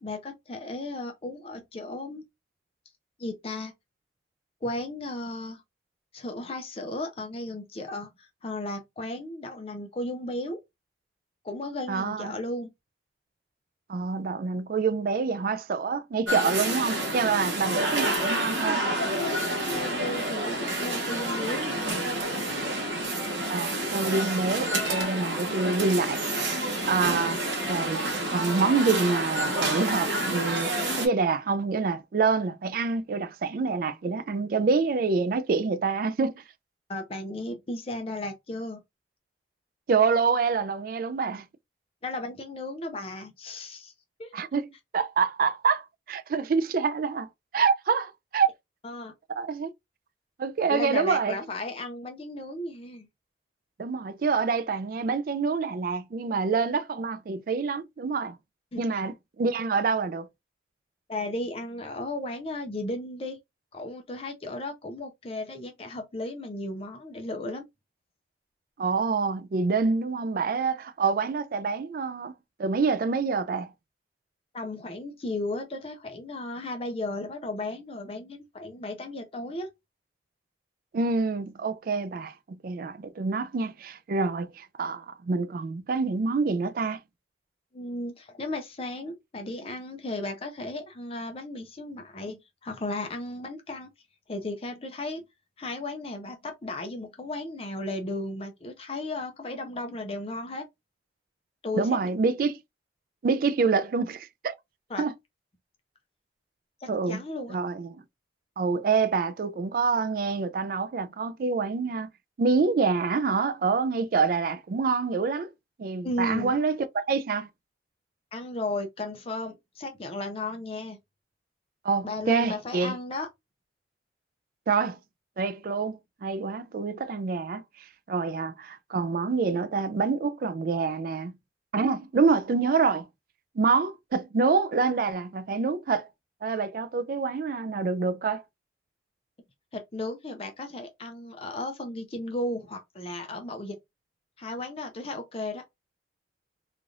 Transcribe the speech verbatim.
Bạn có thể, ơ, uống ở chỗ gì ta? Quán, ơ, sữa Hoa Sữa ở ngay gần chợ, hoặc là quán đậu nành cô Dung Béo, cũng ở ngay gần chợ À, luôn. ờ, đậu nành cô Dung Béo và Hoa Sữa ngay chợ luôn, đúng hông? Nhưng mà bạn nghĩ cái nào sẽ ngon hơn? Theo tôi thì chắc là cô Dung Béo ngon hơn. À, cô Dung Béo, ô kê, để mình để tui ghi lại. Ờ, rồi còn món gì nào là phù hợp, ừm, với Đà Lạt hông? Nghĩa là lên là phải ăn, kiểu, đặc sản Đà Lạt gì đó, ăn cho biết về nói chuyện người ta. Ờ, bạn nghe pizza Đà Lạt chưa? Chưa luôn, e lần đầu nghe luôn á bà. Đó là bánh tráng nướng đó bà. Pizza Đà Lạt. Ờ. Ô kê, ô kê, Lên Đà đúng Lạt là rồi. phải ăn bánh tráng nướng nha. Đúng rồi, chứ ở đây toàn nghe bánh tráng nướng Đà Lạt, nhưng mà lên đó không ăn thì phí lắm, đúng rồi. Ừm. Nhưng mà đi ăn ở đâu là được? Bà đi ăn ở quán, ơ, dì Đinh đi, cũng tôi thấy chỗ đó cũng ô kê đó, giá cả hợp lý mà nhiều món để lựa lắm. Ồ, dì Đinh, đúng hông? Bả ờ, quán đó sẽ bán, ơ, từ mấy giờ tới mấy giờ bà? Tầm khoảng chiều á, tôi thấy khoảng, ơ, hai ba giờ là bắt đầu bán rồi, bán đến khoảng bảy tám giờ tối á. Ừm, ô kê bà, ô kê rồi, để tui note nha. Rồi, ờ, mình còn có những món gì nữa ta? Ừm, nếu mà sáng bà đi ăn thì bà có thể ăn, ơ, bánh mì xíu mại hoặc là ăn bánh căn. Thì thì theo tôi thấy hai cái quán này bà tấp đại vô một cái quán nào lề đường mà, kiểu, thấy, ơ, có vẻ đông đông là đều ngon hết. Tôi Đúng xác rồi, định bí kíp bí kíp du lịch luôn. Rồi. Chắc Ừ, chắn luôn á. rồi, à ừ, ê, bà, tui cũng có nghe người ta nói là có cái quán, a, miến gà á hả, ở ngay chợ Đà Lạt cũng ngon dữ lắm, thì bà ăn Ừm. quán đó chưa? Bà thấy sao? Ăn rồi, confirm, xác nhận là ngon nha. Ô Bà lên là kê, phải vậy ăn đó. Rồi, tuyệt luôn, hay quá, tui thích ăn gà á. Rồi, à, còn món gì nữa ta? Bánh út lòng gà nè. À, đúng rồi, tui nhớ rồi, món thịt nướng, lên Đà Lạt là phải nướng thịt. Ê, bà cho tui cái quán, a, nào được được coi. Thịt nướng thì bạn có thể ăn ở Funky Chingu hoặc là ở Mậu Dịch, hai quán đó là tôi thấy ô kê đó.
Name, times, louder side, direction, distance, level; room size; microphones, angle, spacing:
voice 1, 0.0-2.2 3.2-3.7 4.6-5.6 6.1-10.6 11.4-12.7 19.7-22.0 36.9-38.8 42.0-43.9 44.2-44.4 48.8-49.1 50.7-53.1 58.7-59.0 61.1-63.4 63.7-67.6 74.5-79.7 87.7-93.9 94.3-95.2 95.6-100.7 101.6-102.0 104.9-105.1 106.8-107.6 116.0-116.6 118.3-121.0 122.0-123.3 139.7-143.8 144.4-145.6, left 2 dB, 30° left, 0.5 m, -35 dB
voice 2, 11.9-12.4 13.9-18.8 23.5-26.6 26.9-27.4 27.7-28.0 28.3-36.4 39.9-41.5 44.3-47.3 47.5-48.5 49.4-49.7 50.4-51.4 53.8-58.4 58.8-60.3 68.8-72.3 72.6-73.7 80.9-87.0 101.7-102.6 103.2-104.5 105.0-105.1 106.9-107.2 107.5-108.0 108.6-112.1 112.4-115.5 115.8-117.5 121.8-123.0 124.7-125.0 125.4-127.6 128.1-131.3 131.7-133.0 133.6-136.1 136.4-138.4, right 4 dB, 50° right, 0.3 m, -26 dB
sound 1, 16.3-31.1, right 1 dB, 90° right, 0.9 m, -29 dB
3.2 x 2.4 x 2.5 m
head